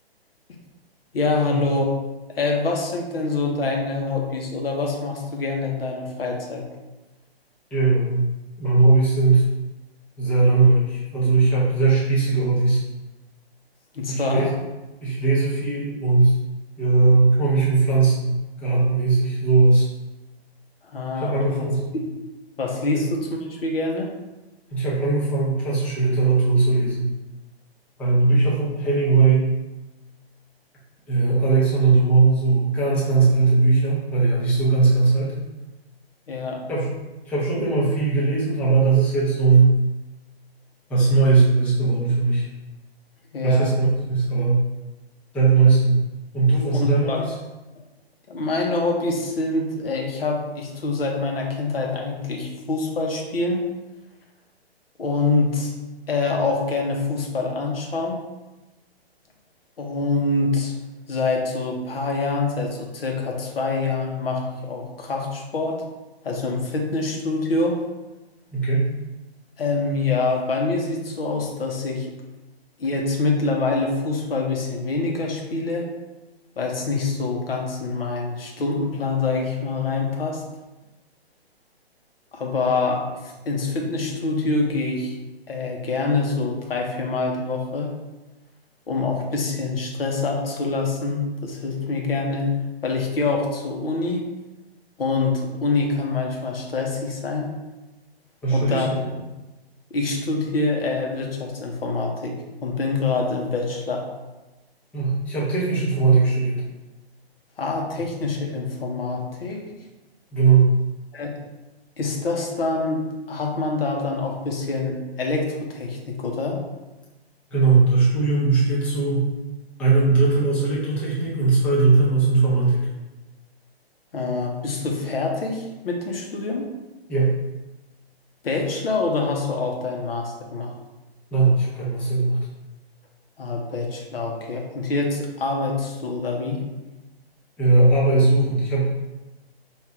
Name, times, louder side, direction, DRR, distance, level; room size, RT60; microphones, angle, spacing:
voice 1, 1.1-1.9 2.4-6.6 13.9-14.5 20.8-21.7 21.9-22.0 22.6-24.1 36.3-36.6 43.3-43.7 46.7-47.2 48.3-53.6 55.0-55.7 56.1-58.2 59.8-60.7 61.1-65.8 66.2-67.8 69.6-72.1 72.8-75.9 76.6-80.4 82.3-83.1 83.4-85.1 85.5-87.9 88.9-92.5 92.8-94.3 95.0-97.5 98.5-98.9 99.9-102.3 102.6-104.0 107.6-109.7 111.1-111.4 112.0-116.6 124.1-126.7 128.4-130.7 133.4-136.6, left 3 dB, 65° left, 0 dB, 1.0 m, -25 dB
voice 2, 7.7-8.3 8.6-9.5 10.2-12.8 14.1-14.5 15.0-16.4 16.8-18.3 18.6-19.9 21.2-21.9 22.9-23.1 24.7-27.1 28.0-29.5 31.1-35.4 36.7-36.9 37.3-39.8 40.9-42.5 43.4-44.6 45.3-46.0 46.3-47.3 68.5-68.9 98.4-99.0 104.9-106.6 110.3-110.7 117.5-119.3 119.8-122.8 127.1-127.4 131.3-132.4 137.6-138.9, right 3 dB, 5° left, -8 dB, 0.6 m, -19 dB
4.8 x 2.7 x 3.4 m, 1.1 s
figure-of-eight pair, 130°, 32 cm